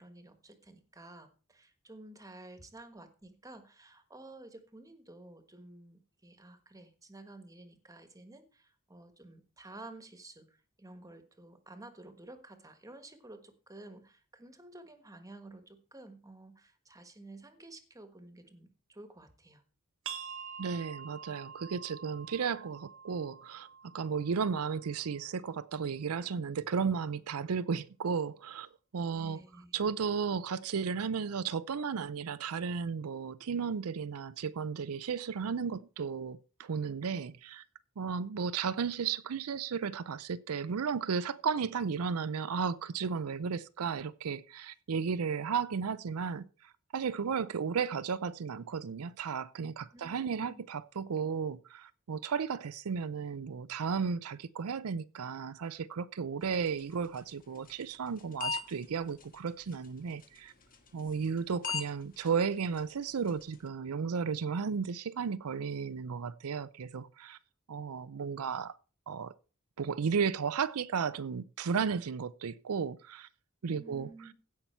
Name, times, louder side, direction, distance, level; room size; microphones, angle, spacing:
voice 1, 0.0-19.6 29.1-30.0 49.9-50.6 73.7-74.3, right 2 dB, 15° right, 1.4 m, -52 dB
sound 1, 20.0-25.4, right 7 dB, 65° right, 1.1 m, -47 dB
voice 2, 20.6-29.4 29.7-37.6 38.0-60.5 60.9-67.4 67.7-68.8 69.1-69.3 69.8-73.3 73.6-74.1, right 6 dB, 85° right, 0.5 m, -34 dB
sound 2, 56.4-63.7, left 4 dB, 40° left, 1.5 m, -44 dB
16.0 x 5.7 x 4.4 m
head